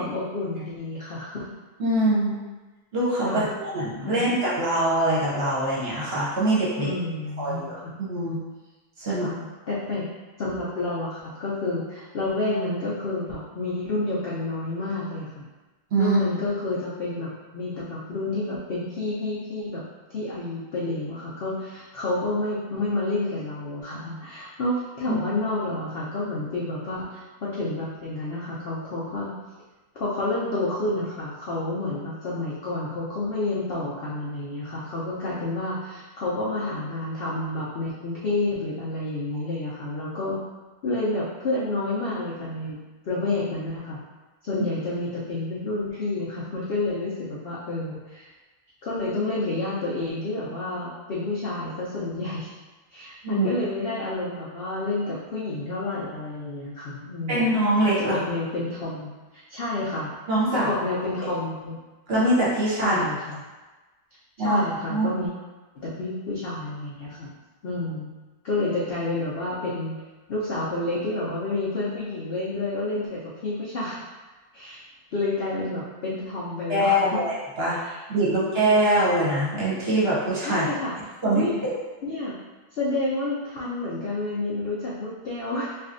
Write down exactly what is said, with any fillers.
อบอุ่นดีค่ะ อืม ลูกเขคา่ก็ะ จะเหมือนเล่นกับเรา อะไรกับเรา อะไรอย่างเงี้ยค่ะ ก็มีเดอ็ืก ม ๆ คอยแบบ ค่ะ อืม สนุก แต่แปลกสำหรับเราอะค่ะ ก็คือละแวกนั้น ก็คือแบบมีรุ่นเดียวกันน้อยมากเลยค่ะ อืม นอกนั้นก็คือจะเป็นแบบ มีแต่แบบรุ่นที่แบบเป็นพี่ ๆ ๆ แบบที่อายุไปแล้วอะค่ะ ก็ เขาก็ไม่ ไม่มาเล่นกับเราอะ ค่ะ แล้วแถวบ้านนอกเราอะค่ะ ก็เหมือนฟีลแบบว่า พอถึงแบบอย่างงั้นน่ะค่ะ เขา เขาก็ พอเขาเริ่มโตขึ้นน่ะค่ะ เขาเหมือนแบบสมัยก่อนเขาก็ไม่เรียนต่อกัน อะไรอย่างเงี้ยค่ะ เขาก็กลายเป็นว่า เขาก็มาหางานทำแบบในกรุงเทพ หรืออะไรอย่างงี้เลยอะค่ะ แล้วก็เลยแบบเพื่อนน้อยมากเลยค่ะ ในละแวกนั้นน่ะค่ะ ส่วนใหญ่จะมีแต่เป็น ร รุ่นพี่อะค่ะ มันก็เลยรู้สึกแบบว่า เออ ก็เลยต้องเล่นกับญาติตัวเองที่แบบว่าเป็นผู้ชายเสียส่วน ใหญ่ อืมันก็ม เลยไม่ได้อารมณ์แบบว่าเล่นกับผู้หญิงเท่าไร อะไรอย่างเงี้ยค่ะ อืม เป็นน้องเล็กเหรอ? จะออกแนวเป็นทอม ใช่ค่ะ น้องสาว จะออกแนวเป็นทอม แล้วมีแต่พี่ใชช่าย ค่ะ อ๋ใช่ค่ะ ก็อ มีแต่พี่ ผู้ชาย อะไรอย่างเงี้ยค่ะ อืม ก็เลยจะกลายเป็นแบบว่า เป็นลูกสาวคนเล็กที่แบบว่าไม่มีเพื่อนผู้หญิงเล่นด้วย ก็เล่นแต่กับพี่ผู้ ชาย เลยกลายเป็นแบบเป็นทอมไปแแลก้ว ว อะไรงี้เปล่า? ดีดลูกแก้วเลยนะ ไอ้ที่แบบผู้ชใชา่ย ค่ะ คน อุเ๊ย ด็ก ๆ เนี่ยแสดงว่าทันเหมือนกันเลย มี รู้จักลูกแก้ว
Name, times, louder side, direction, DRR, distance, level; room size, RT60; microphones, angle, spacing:
voice 1, 0.0-1.6 3.2-3.5 4.0-4.2 6.8-7.9 9.2-10.0 10.4-15.4 16.0-19.8 20.1-29.3 29.9-40.4 40.8-42.8 43.1-44.0 44.4-48.3 48.8-52.5 52.9-57.5 58.0-60.1 60.5-61.8 62.8-63.4 64.4-65.3 65.7-67.3 67.6-68.1 68.4-70.0 70.3-74.0 74.5-74.8 75.1-77.2 77.8-78.0 80.4-80.9 81.2-81.6 82.0-82.4 82.7-85.8, left 2 dB, 85° left, -7 dB, 0.5 m, -29 dB
voice 2, 1.8-2.3 2.9-6.9 7.4-7.8 8.1-8.4 9.0-9.3 15.9-16.2 25.1-25.2 53.2-53.5 57.3-58.2 60.3-60.7 62.1-63.0 64.4-64.6 64.9-65.1 76.7-77.8 78.1-80.7 81.2-81.7, right 1 dB, 45° right, -7 dB, 0.9 m, -23 dB
3.2 x 2.6 x 2.5 m, 1.2 s
omnidirectional pair, 1.7 m